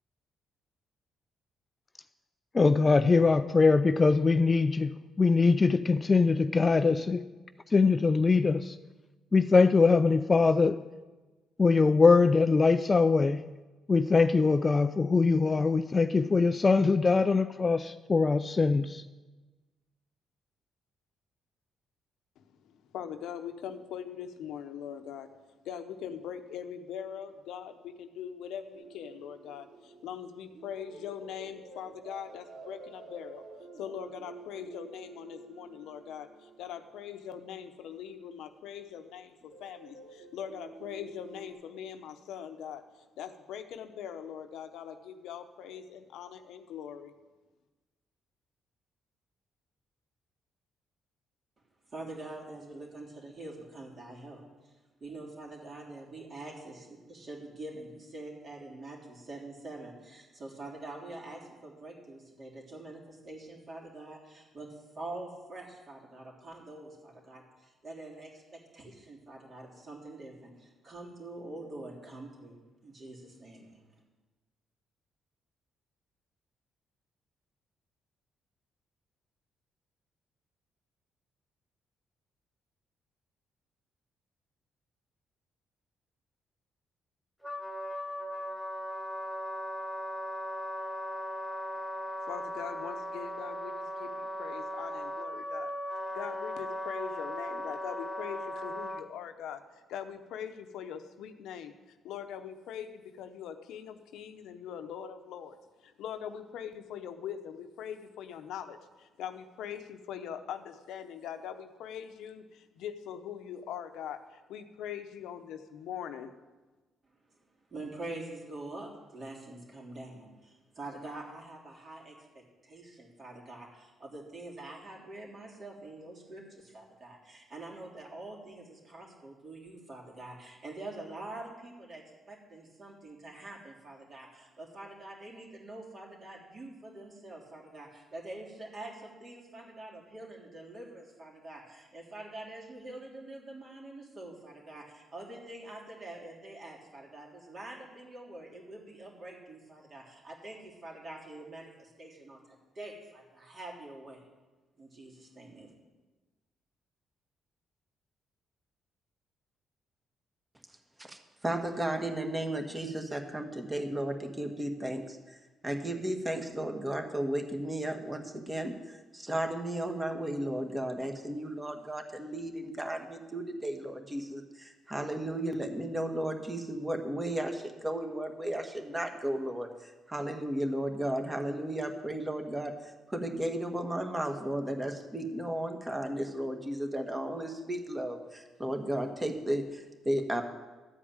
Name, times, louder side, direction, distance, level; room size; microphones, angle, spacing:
voice 1, 2.5-7.2 7.7-8.8 9.3-10.8 11.6-13.4 13.9-19.0, left 4 dB, 30° left, 0.4 m, -23 dB
voice 2, 22.4-25.3 25.6-33.4 33.8-47.1 92.3-95.7 96.1-101.7 102.0-105.6 105.8-116.3, left 8 dB, 85° left, 0.8 m, -42 dB
sound 1, 28.7-38.3 39.4-41.5, right 4 dB, 75° right, 2.0 m, -51 dB
voice 3, 51.9-64.7 64.9-72.5 72.8-74.0 117.3-117.4 117.7-154.2 154.8-155.7, right 2 dB, 45° right, 3.2 m, -45 dB
Wind instrument woodwind instrument, 87.4-99.0, equal, 5° left, 1.0 m, -37 dB
voice 4, 161.1-165.4 165.6-190.4, right 1 dB, 15° right, 1.4 m, -34 dB
12.5 x 4.9 x 8.8 m
cardioid pair, 90°, 0 cm